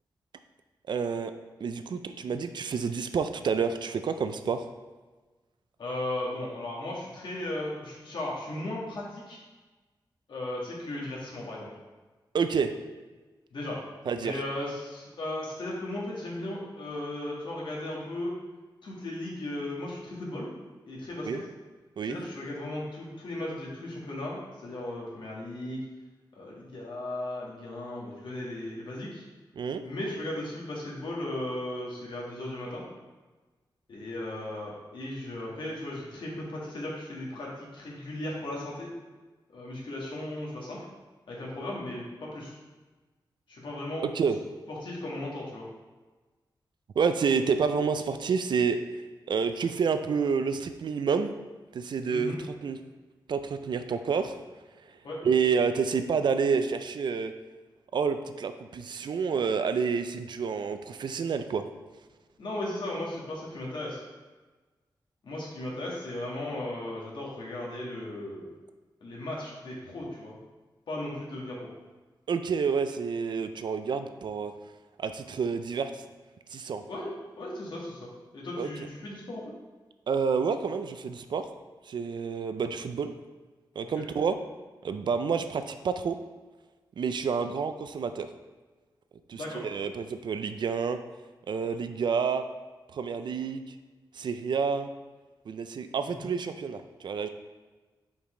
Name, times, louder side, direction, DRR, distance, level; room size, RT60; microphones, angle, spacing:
voice 1, 0.9-1.3 1.6-4.6 12.3-12.7 14.1-14.4 21.3-21.4 22.0-22.2 29.6-29.8 44.0-44.4 47.0-48.8 49.3-51.3 51.7-52.3 52.6-52.8 53.3-54.4 55.2-57.3 57.9-61.7 72.3-74.5 75.0-76.0 76.5-76.8 78.6-78.9 80.1-81.5 81.9-83.2 83.8-84.4 84.8-86.2 87.0-88.3 89.3-91.0 91.5-92.4 92.9-93.6 94.1-94.9 95.5-97.3, right 6 dB, 70° right, 9 dB, 0.4 m, -29 dB
voice 2, 5.8-9.4 10.3-11.7 13.5-13.8 14.2-18.3 18.8-20.5 20.9-21.4 22.1-25.8 26.3-29.2 29.8-32.8 33.9-38.9 39.5-40.8 41.3-42.5 43.5-44.1 44.8-45.6 52.1-52.4 55.0-55.2 62.4-64.0 65.2-68.5 69.0-70.3 70.9-71.7 76.9-77.1 77.4-79.5 89.3-89.6 96.2-96.3, left 1 dB, 75° left, -4 dB, 1.7 m, -36 dB
5.3 x 4.9 x 3.7 m, 1.3 s
wide cardioid pair, 105°, 8 cm